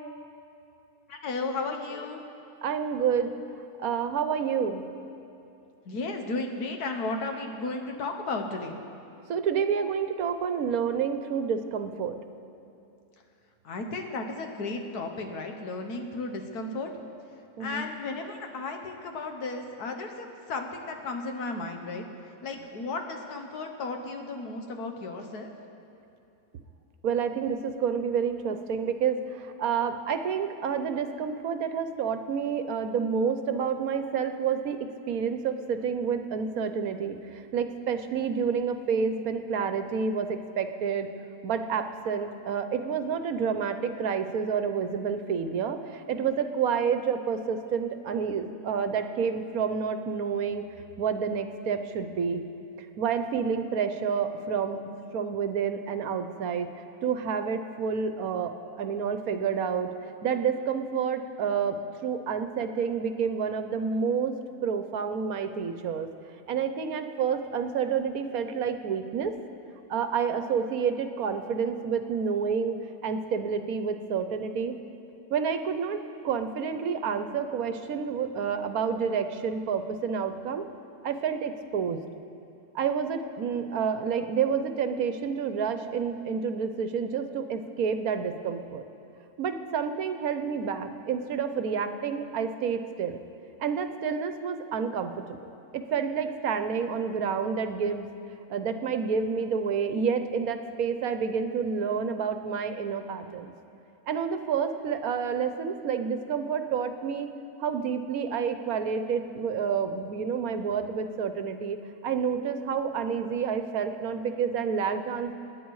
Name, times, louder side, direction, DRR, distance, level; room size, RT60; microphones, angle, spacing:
voice 1, 1.1-2.2 5.9-8.8 13.6-16.9 17.6-22.1 22.4-25.5, left 3 dB, 85° left, 4 dB, 1.8 m, -34 dB
voice 2, 2.6-3.4 3.8-4.8 9.3-12.2 17.6-17.9 27.0-41.1 41.4-50.6 51.0-52.4 53.0-54.8 55.1-56.7 57.0-59.9 60.2-64.3 64.6-66.1 66.5-69.3 69.9-74.8 75.3-80.7 81.0-82.0 82.7-88.8 89.4-93.2 93.6-98.1 98.5-103.5 104.1-107.3 107.6-115.3, right 6 dB, 75° right, 8 dB, 1.3 m, -29 dB
27.0 x 9.8 x 4.8 m, 2.7 s
omnidirectional pair, 1.6 m